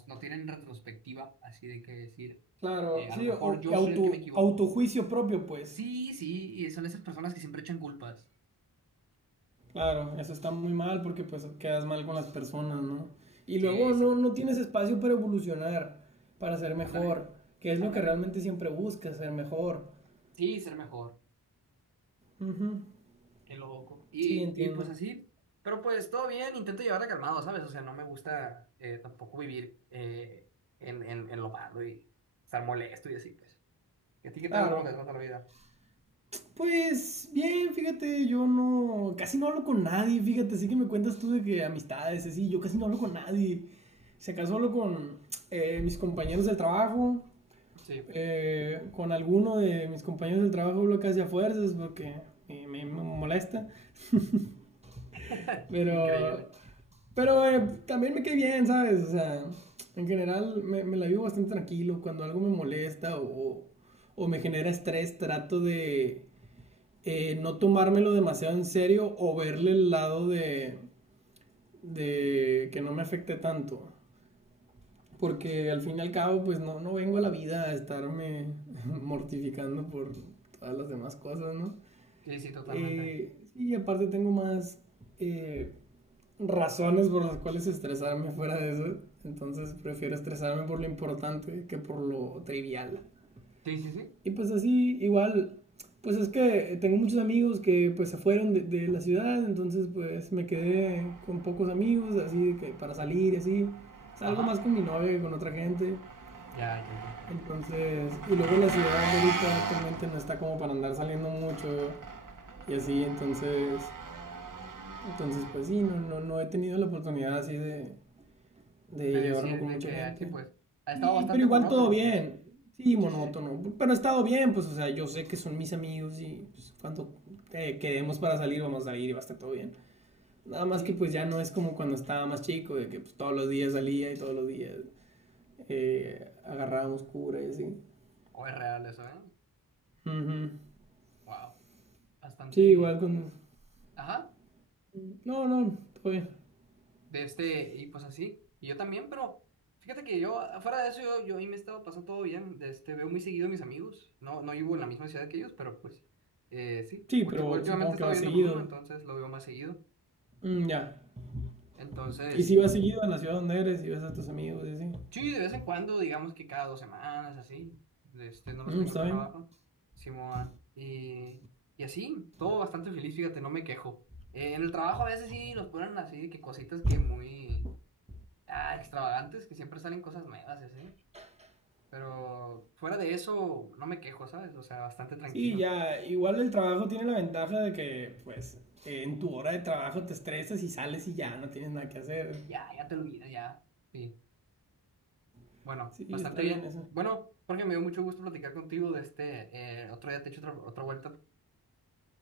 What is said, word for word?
no tienen retrospectiva, así de que decir, Claro, eh, a lo sí, mejor o yo soy el que me auto, equivoco. autojuicio propio, pues. Sí, sí, y son esas personas que siempre echan culpas. Claro, eso está muy mal porque pues quedas mal con las personas, ¿no? Y luego Sí, no, sí, no tienes espacio para evolucionar, para ser ándale, mejor, que es lo que ándale. realmente siempre buscas, ser mejor. Sí, ser mejor. Ujú. Qué loco. Sí, Y, y pues entiendo. así. Pero pues todo bien, intento llevarla calmado, ¿sabes? O sea, no me gusta eh, tampoco vivir eh, en, en, en lo malo y estar molesto y así, pues. ¿Y a ti qué tal? ¿Cómo te Claro. trata la vida? Pues bien, fíjate, yo no, casi no hablo con nadie, fíjate, sí que me cuentas tú de que amistades, así, yo casi no hablo con nadie. Si acaso hablo con eh, mis compañeros del trabajo, Sí, eh, con alguno de mis compañeros del trabajo hablo casi a fuerzas porque me, me- me molesta. Pero, increíble. pero eh, también me cae bien, ¿sabes? O sea, en general me, me la vivo bastante tranquilo. Cuando algo me molesta o, o me genera estrés, trato de eh, no tomármelo demasiado en serio o verle el lado de, de que no me afecte tanto. Porque al fin y al cabo, pues no, no vengo a la vida a estarme mortificando por todas las demás cosas, ¿no? Sí, sí, totalmente. Eh, y aparte tengo más eh, razones por las cuales estresarme fuera de eso. Entonces prefiero estresarme por lo importante que por lo trivial. Sí, sí, sí. Y pues así, igual, pues es que tengo muchos amigos que pues se fueron de, de la ciudad, entonces pues me quedé con pocos amigos, así de que para salir y así. Salgo más Ajá. con mi novia que con otra gente. Ya, ya, ya. Entonces, y luego la ciudad de ahorita actualmente no está como para andar saliendo mucho y así, entonces, entonces pues sí, no, no, no he tenido la oportunidad así de, de De llevarme decir con de mucha que aquí, gente. pues, ha estado Sí, pero bastante igual todo monótono, pues. bien. Sí, Sí, sí, sí. monótono. Pero ha estado bien, pues, o sea, yo sé que son mis amigos y pues, cuando eh, quedemos para salir, vamos a salir y va a estar todo bien. Nada más que Sí, pues ya no es como cuando estaba más chico, de que pues, todos los días salía y todos los días eh, agarrábamos cura y así. o es real eso, ¿eh? Ujú. Wow. Sí, igual Bastante. con... Ajá. No, no, todo bien. De este, y pues así. Y yo también, pero fíjate que yo, fuera de eso, yo, yo ahí me he estado pasando todo bien. De este, veo muy seguido a mis amigos. No, no vivo en la misma ciudad que ellos, pero pues, eh, sí. Sí, Ulti- pero Últimamente he supongo que estado va viviendo con uno, seguido. entonces lo veo más seguido. Mm, ya. Y Entonces, si vas seguido a la ciudad donde eres y ves a tus amigos y así. sí, de vez en cuando, digamos que cada dos semanas, así. De este, no los Mm, tengo en está el bien. trabajo. Simón. Y, y así, todo bastante feliz, fíjate, no me quejo. Eh, en el trabajo a veces sí nos ponen así, que cositas que muy ah, extravagantes, que siempre salen cosas nuevas, y así. Pero fuera de eso, no me quejo, ¿sabes? O sea, bastante Sí, tranquilo. ya, igual el trabajo tiene la ventaja de que, pues, eh, en tu hora de trabajo te estresas y sales y ya no tienes nada que hacer. Ya, ya te olvidas, ya. Sí. Bueno, Sí, bastante está bien bien. eso. Bueno, Jorge, me dio mucho gusto platicar contigo de este. Eh, otro día te echo otra, otra vuelta.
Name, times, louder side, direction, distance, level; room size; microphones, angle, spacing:
voice 1, 0.0-2.4 2.9-4.4 5.7-8.2 13.6-14.0 16.8-17.1 17.8-18.2 20.4-21.1 23.5-25.2 25.6-30.4 30.8-32.0 32.5-33.5 34.2-35.4 47.8-48.0 55.3-56.4 82.2-83.1 93.6-94.1 104.2-104.6 106.5-107.4 119.0-120.5 120.9-122.1 123.0-123.3 130.7-131.0 138.3-139.3 141.3-141.5 142.2-142.9 144.0-144.3 147.1-148.3 148.6-149.3 149.8-156.0 156.5-159.8 161.8-162.6 165.1-167.8 168.1-169.4 170.0-171.4 171.8-173.9 174.3-177.6 178.5-180.9 181.9-185.6 192.5-193.6 193.9-194.1 195.6-196.6 196.9-201.2, right 6 dB, 80° right, 1.1 m, -36 dB
voice 2, 2.6-5.8 9.7-13.1 13.5-16.0 16.4-17.3 17.6-19.9 22.4-22.9 24.3-24.9 34.5-34.9 36.3-43.8 44.2-47.3 48.1-55.4 55.7-56.4 57.2-59.7 60.0-63.6 64.2-66.2 67.0-70.9 71.8-73.9 75.2-80.3 80.6-81.8 82.7-84.8 85.2-85.8 86.4-93.0 94.2-95.5 96.0-103.8 104.2-106.0 107.3-112.1 112.7-113.9 115.0-118.0 118.9-120.4 120.9-122.4 122.8-129.8 130.5-134.9 135.7-137.8 140.1-140.6 142.5-143.4 144.9-146.3 157.1-158.7 160.4-161.5 162.0-165.0 168.5-169.3 176.8-177.0 177.6-177.7 181.1-181.3 185.3-192.5 196.1-196.8, right 2 dB, 15° right, 1.2 m, -30 dB
Engine, 100.6-116.4, right 4 dB, 55° right, 1.2 m, -38 dB
6.6 x 5.0 x 3.1 m
cardioid pair, 50°, 39 cm